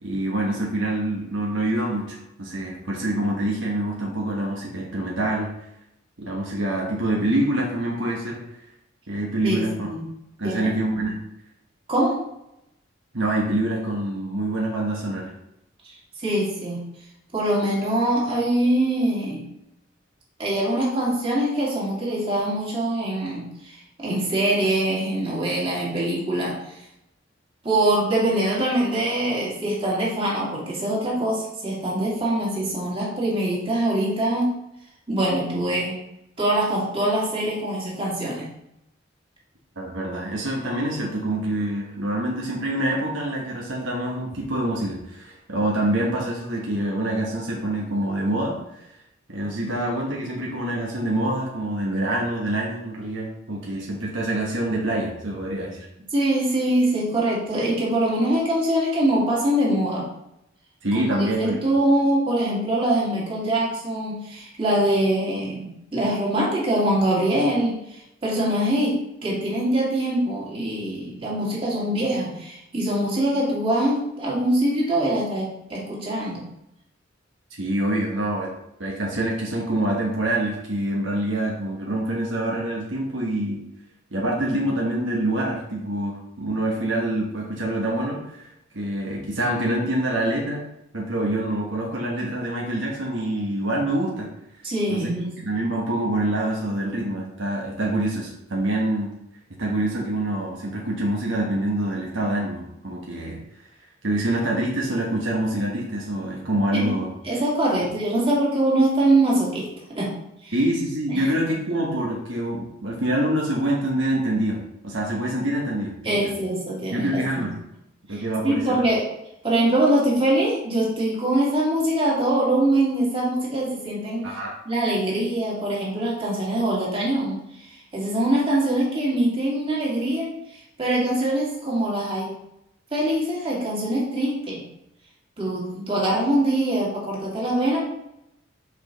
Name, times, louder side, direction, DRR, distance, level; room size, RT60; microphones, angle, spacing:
voice 1, 0.0-5.5 6.2-8.4 9.1-9.9 10.4-11.2 13.1-15.3 39.8-48.9 49.3-55.9 60.8-61.6 77.6-78.5 78.8-83.6 84.1-90.7 90.9-94.3 94.9-95.1 95.4-99.1 99.6-103.4 104.0-107.1 110.5-116.3 116.9-117.5 118.1-118.8 124.2-124.5, right 1 dB, 75° right, -2 dB, 1.3 m, -26 dB
voice 2, 9.4-10.1 10.4-10.7 11.9-12.1 15.8-16.8 17.3-19.4 20.4-26.7 27.6-34.5 35.1-36.0 36.4-38.5 56.1-60.1 61.2-76.5 94.6-95.3 106.7-106.9 107.2-109.7 109.9-110.1 110.4-110.5 111.1-111.3 116.0-117.5 118.1-119.0 119.4-124.3 124.6-132.3 132.9-134.6 135.4-137.8, right 1 dB, 30° right, -6 dB, 2.4 m, -23 dB
6.5 x 5.2 x 4.0 m, 0.82 s
head